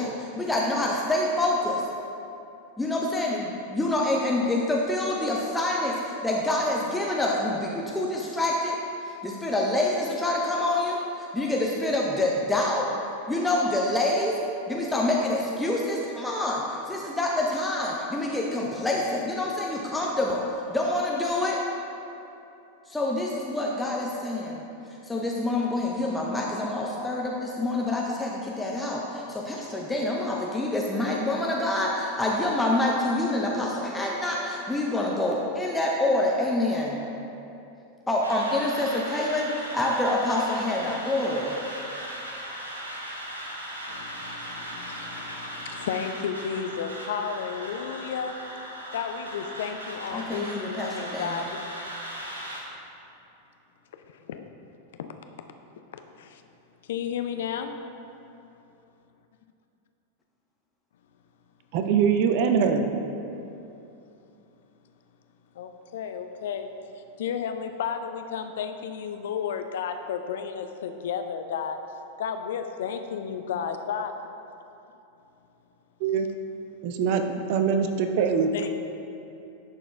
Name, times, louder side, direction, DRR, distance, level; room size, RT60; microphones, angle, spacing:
voice 1, 0.0-1.8 2.8-8.8 9.2-12.9 13.3-14.3 14.7-21.6 22.9-24.6 25.0-37.1 38.1-41.6 50.1-51.5, left 1 dB, 10° left, -3 dB, 0.6 m, -26 dB
sound 1, 38.2-52.6, equal, 80° right, 1.0 m, -38 dB
voice 2, 43.9-48.4 48.9-51.6 54.1-54.5 55.0-55.1 55.9-56.4 56.8-57.7 65.5-71.8 72.2-74.1 78.5-78.7, left 7 dB, 60° left, 7 dB, 0.4 m, -33 dB
voice 3, 61.7-62.9 76.0-76.3 76.8-78.5, right 6 dB, 45° right, 6 dB, 0.5 m, -23 dB
10.5 x 4.2 x 3.3 m, 2.8 s
figure-of-eight pair, 90°, 0 cm